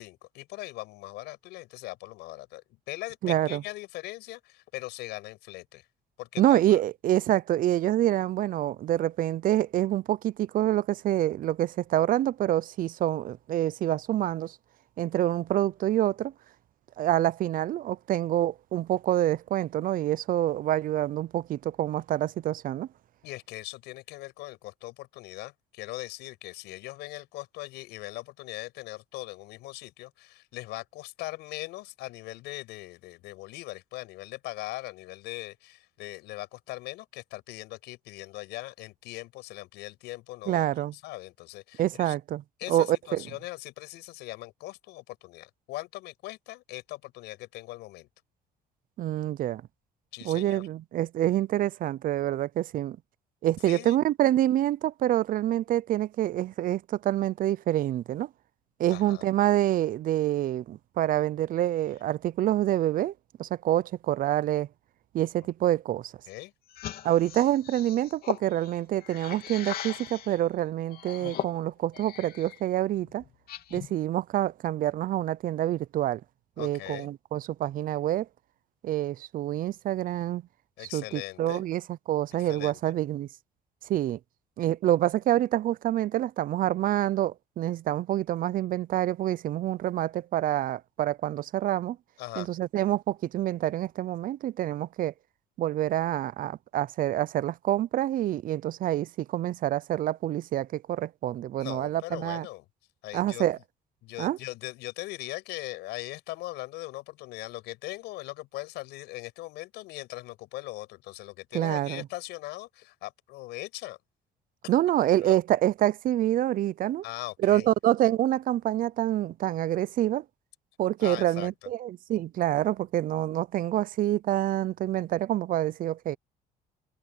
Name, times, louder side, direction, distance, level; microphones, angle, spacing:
voice 1, 0.0-5.8 6.2-6.8 23.2-42.2 42.6-48.1 50.1-50.7 53.7-54.0 58.9-59.2 66.3-66.5 76.6-77.1 80.8-81.6 82.4-82.9 92.2-92.5 101.6-102.6 103.0-103.5 104.0-114.0 114.6-114.7 115.2-115.4 117.0-117.7 121.0-121.5, left 19 dB, 90° left, 6.5 m, -40 dB
voice 2, 3.2-3.6 6.4-14.6 15.0-16.3 17.0-22.9 40.5-40.9 41.8-43.2 49.0-49.6 50.2-53.0 53.4-58.3 58.8-63.1 63.4-64.7 65.1-66.1 67.0-73.2 73.7-76.2 76.6-78.3 78.8-80.4 80.9-83.3 83.9-84.2 84.6-92.0 92.4-95.1 95.6-102.5 103.1-103.6 104.2-104.4 111.5-112.1 114.7-117.0 117.4-120.2 120.8-126.2, right 13 dB, 55° right, 0.5 m, -27 dB
sound 1, 66.7-70.4 70.9-72.6 73.0-74.0, left 11 dB, 65° left, 3.4 m, -39 dB
cardioid pair, 110°, 17 cm